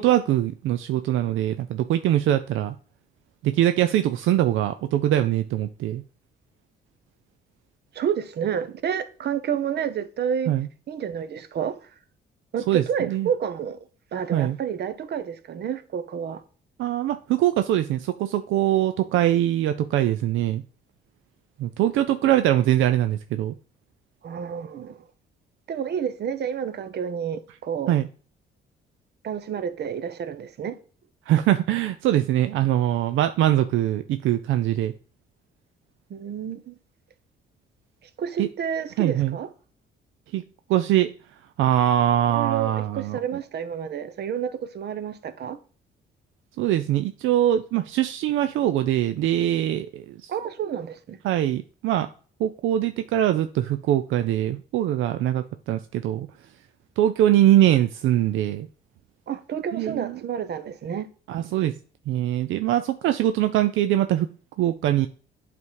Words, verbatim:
トワークの仕事なので、なんかどこ行っても一緒だったら、できるだけ安いとこ住んだ方がお得だよねと思って。そうですね。で、環境もね、絶対はい。いいんじゃないですか。まあ、そうで都内、福すね。岡も、あ、でもやっはい。ぱり大都会ですかね、福岡は。あー、まあ、福岡そうですね。そこそこ都会は都会ですね。東京と比べたらもう全然あれなんですけど。うん。でもいいですね。じゃあ今の環境にこはい。う楽しまれていらっしゃるんですね。そうですね。あのーま、満足いく感じで。うん。引っ越しっえ、て好きはいはい。ですか？引っ越し、いろいろ引っ越しさあー、れました今まで。そう、いろんなとこ住まわれましたか？そうですね。一応、まあ、出身は兵庫で、で、ああ、そうなんですね。はい。まあ、高校出てからはずっと福岡で、福岡が長かったんですけど、東京ににねん住んで、あ、東京も住んだ、で、住まわれたんですね。あ、そうです。えーで、まあ、そこから仕事の関係でまた福岡に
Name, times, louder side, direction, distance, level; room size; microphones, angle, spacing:
voice 1, 0.0-2.8 3.4-6.0 10.5-10.7 12.7-13.3 14.3-14.6 16.8-20.6 21.6-23.5 27.9-28.1 31.3-34.9 38.4-38.5 39.0-39.4 40.3-40.4 40.7-41.1 41.6-43.2 46.6-50.3 51.2-52.1 52.4-56.3 57.0-58.7 59.7-60.2 61.3-61.8 62.1-64.3 64.6-65.1, right 12 dB, 80° right, 0.4 m, -22 dB
voice 2, 7.9-10.5 10.9-11.8 12.5-13.8 14.1-16.4 24.2-25.0 25.7-27.9 29.2-30.7 36.1-36.7 38.2-39.5 42.3-45.6 50.3-51.2 59.3-61.1, right 8 dB, 55° right, 0.8 m, -29 dB
8.1 x 3.6 x 4.6 m
cardioid pair, 90°, 20 cm